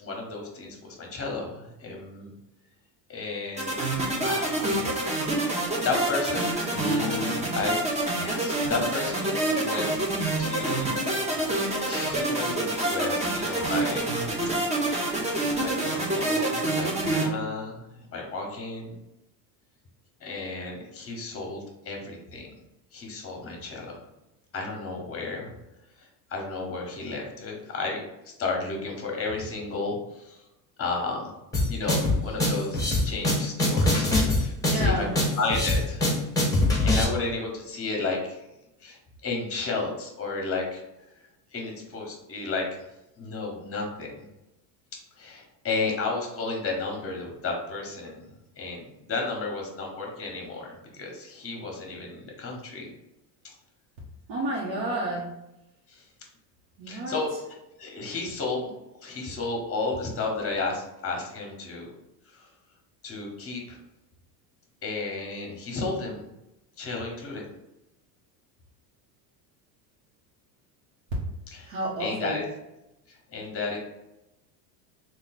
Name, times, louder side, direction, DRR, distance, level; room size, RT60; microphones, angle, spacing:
voice 1, 0.0-2.3 3.1-3.9 4.2-4.9 5.8-7.8 8.2-10.0 10.4-10.9 11.1-11.4 11.8-14.1 15.3-19.0 20.2-22.5 22.9-23.9 24.5-25.5 26.0-30.4 30.8-31.3 31.7-35.1 35.4-36.1 36.8-38.5 38.8-39.0 39.2-40.8 41.5-42.7 43.2-44.2 45.2-48.3 48.6-52.9 55.9-56.1 56.9-57.3 57.8-58.7 59.0-61.9 62.3-62.5 63.0-63.8 64.8-66.2 66.8-67.4 71.5-71.7 72.0-72.4 73.3-73.8, left 3 dB, 30° left, 1 dB, 1.0 m, -33 dB
sound 1, 3.6-17.3, right 2 dB, 15° right, 0.6 m, -27 dB
sound 2, 31.5-37.0, left 1 dB, 5° left, 1.1 m, -23 dB
voice 2, 34.6-35.2 54.3-55.3 56.8-57.2 71.7-72.5, right 1 dB, 80° right, -5 dB, 1.1 m, -30 dB
3.2 x 2.5 x 4.0 m, 0.92 s
supercardioid pair, 125°, 49 cm